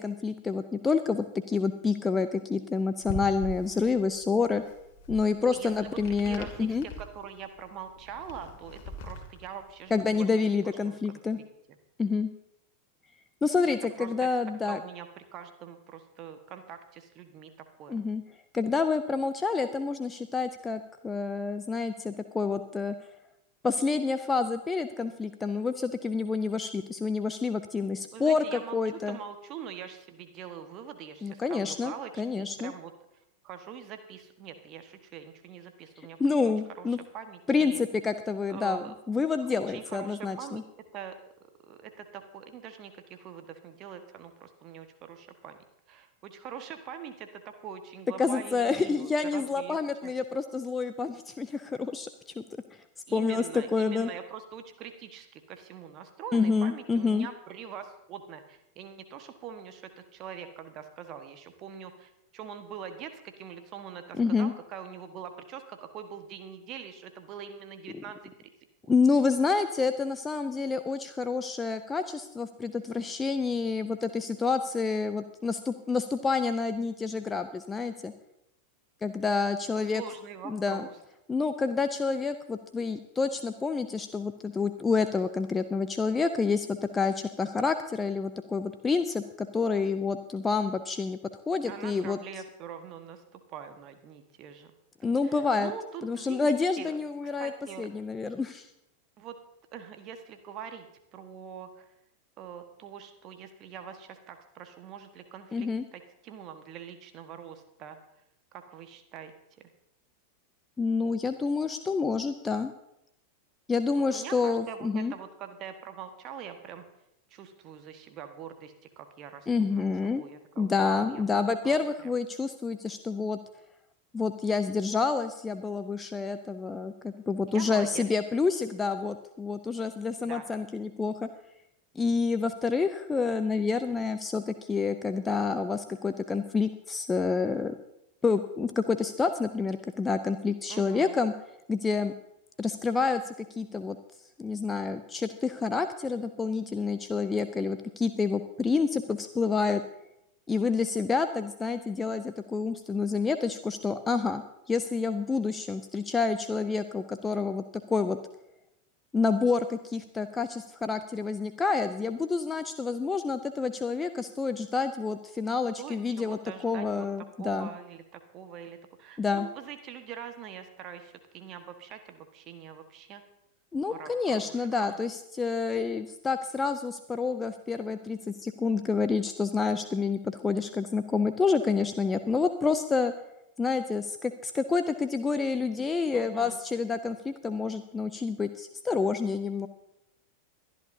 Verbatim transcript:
конфликты вот не только вот такие вот пиковые какие-то эмоциональные взрывы, ссоры, но и просто, Еще вот например, примеры из мгм, тех, которые я промолчала, то это просто я вообще когда живу не в очень довели до жестком конфликта. конфликте. Мгм. Ну, Это смотрите, просто, это когда, тогда у да, меня при каждом просто контакте с людьми такое. мгм. Когда вы промолчали, это можно считать как, э, знаете, такой вот э, последняя фаза перед конфликтом, но вы все-таки в него не вошли. То есть вы не вошли в активный Вы спор знаете, я молчу-то какой-то. молчу, но я же себе делаю выводы, я же Ну, себе ставлю конечно, галочки и конечно. прям вот хожу и записываю. Нет, я шучу, я ничего не записываю, у меня просто очень Ну, ну, хорошая память в и принципе, как-то вы, да, э, вывод очень делается хорошая однозначно. память. Это, э, это такое, и даже никаких выводов не делается, ну просто у меня очень хорошая память. Очень хорошая память это такой очень Оказывается, глобальный я не здоровый злопамятный, я просто злой, и память у меня хорошая. Почему-то вспомнилось Именно, такое, да. именно. Я просто очень критически ко всему настроена, и Мгм, память у мгм. меня превосходная. Я не то, что помню, что этот человек когда сказал, я еще помню, в чем он был одет, с каким лицом он это сказал, Мгм. какая у него была прическа, какой был день недели, и что это было именно девятнадцать тридцать. Ну, вы знаете, это на самом деле очень хорошее качество в предотвращении вот этой ситуации, вот наступ- наступания на одни и те же грабли, знаете, когда человек, Сложный да, вопрос. ну, когда человек, вот вы точно помните, что вот это вот у этого конкретного человека есть вот такая черта характера или вот такой вот принцип, который вот вам вообще не подходит, А на и грабли я вот, все равно наступаю на одни и те же. ну, бывает, Ну, тут, потому что надежда не видите, умирает кстати, последней, наверное. вот э, если говорить про э, то, что если я вас сейчас так спрошу, может ли конфликт Мгм. стать стимулом для личного роста, как вы считаете? Ну, я думаю, что может, да. Я думаю, Мне что... кажется, вот это Мгм. вот, когда я промолчала, я прям чувствую за себя гордость, и как я расту над Мгм. собой. Я такая, вау, Да, я да. могла Во-первых, прям. вы чувствуете, что вот, вот я сдержалась, я была выше этого, как бы вот Я уже молодец. себе плюсик, да, вот, вот уже для Да. самооценки неплохо. И во-вторых, э, наверное, все-таки, когда у вас какой-то конфликт с, э, п- в какой-то ситуации, например, когда конфликт с Мгм. человеком, где раскрываются какие-то вот, не знаю, черты характера дополнительные человека или вот какие-то его принципы всплывают, и вы для себя, так знаете, делаете такую умственную заметочку, что, ага, если я в будущем встречаю человека, у которого вот такой вот набор каких-то качеств в характере возникает, я буду знать, что, возможно, от этого человека стоит ждать вот финалочки в Стоит виде вот чего-то ждать вот такого, да, такого или такого или такого. Ну, да. вы знаете, люди разные, я стараюсь все-таки не обобщать, обобщение вообще Ну, враг конечно, да. хорошего. То есть э, так сразу с порога в первые тридцать секунд говорить, что знаешь, ты мне не подходишь как знакомый, тоже, конечно, нет. Но вот просто, знаете, с, как- с какой-то категорией людей э, Мгм. вас череда конфликтов может научить быть осторожнее немного.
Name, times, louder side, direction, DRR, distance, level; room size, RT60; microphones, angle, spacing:
voice 1, 0.0-4.6 5.1-6.9 9.9-11.4 12.0-12.3 13.4-14.8 17.9-18.2 18.5-22.9 23.6-29.2 31.2-32.7 36.2-37.0 37.5-40.6 48.2-52.4 53.1-54.1 56.3-57.3 64.2-64.5 68.9-78.1 79.0-80.0 80.4-80.9 81.3-91.2 91.5-92.2 95.0-95.7 96.0-97.5 97.8-98.7 105.5-105.8 110.8-112.7 113.7-115.1 119.5-120.2 120.6-123.4 124.1-131.3 132.0-137.8 138.2-141.3 141.7-142.1 142.6-144.0 144.4-149.8 150.5-154.4 154.7-158.2 159.1-166.4 166.6-167.7 169.2-169.5 173.7-183.1 183.6-189.7, left 4 dB, 15° left, 9 dB, 0.5 m, -28 dB
sound 1, 3.0-10.2, left 2 dB, 45° left, 2.1 m, -42 dB
voice 2, 5.4-6.0 6.2-11.8 13.6-14.3 14.6-17.5 17.8-18.0 28.1-32.9 33.4-36.2 36.7-37.8 38.5-38.9 39.4-40.6 40.9-41.2 41.6-45.6 45.9-50.1 53.1-68.3 68.8-68.9 79.7-81.0 91.6-94.7 95.2-97.0 97.4-97.9 99.2-99.4 99.7-100.9 101.1-101.9 102.4-108.0 108.5-109.7 113.9-116.8 117.3-121.2 121.6-122.1 127.5-128.0 130.2-130.5 140.7-141.2 165.8-167.1 167.4-173.2 173.9-175.0 186.1-186.6, right 8 dB, 35° right, 7 dB, 1.3 m, -43 dB
22.5 x 10.5 x 2.7 m, 0.86 s
figure-of-eight pair, 90°, 0 cm